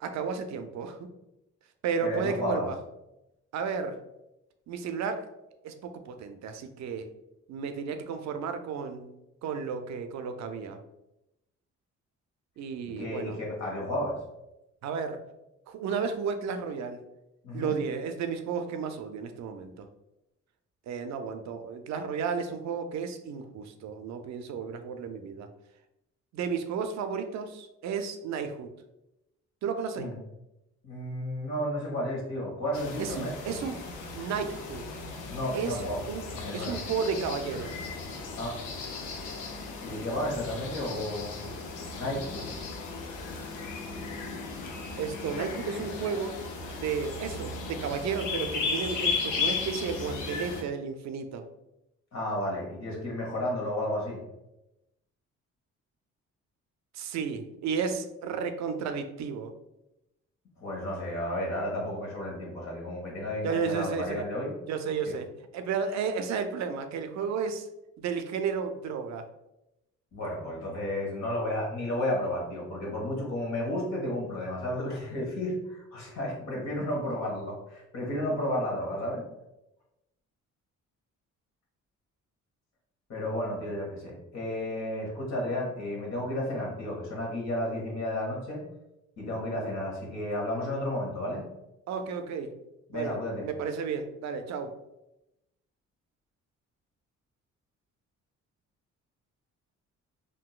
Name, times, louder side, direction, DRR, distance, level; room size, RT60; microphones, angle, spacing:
voice 1, 0.0-1.0 1.8-2.8 3.5-4.0 4.7-5.3 5.6-7.1 7.5-9.1 9.4-10.8 12.6-13.4 14.8-15.2 15.7-17.0 17.5-19.9 20.9-25.5 26.3-28.7 29.6-30.1 33.0-33.8 34.1-34.8 35.5-35.8 36.1-36.3 36.5-37.8 45.0-46.3 46.8-51.4 56.9-59.5 63.4-64.2 64.7-65.3 65.5-67.7 68.0-69.3 91.9-92.5 92.9-94.7, right 6 dB, 65° right, 7 dB, 0.4 m, -33 dB
voice 2, 2.0-2.7 12.9-14.2 17.4-17.7 30.0-30.1 30.8-33.6 35.3-36.0 36.3-36.8 38.4-38.6 39.8-41.4 41.9-42.5 52.1-54.2 60.6-64.5 65.0-65.2 70.1-79.2 83.1-88.6 89.2-91.4 92.9-93.5, left 1 dB, 60° left, -2 dB, 1.4 m, -32 dB
sound 1, 32.7-50.6, left 4 dB, 85° left, 0.6 m, -36 dB
3.7 x 2.6 x 2.3 m, 0.91 s
cardioid pair, 90°, 30 cm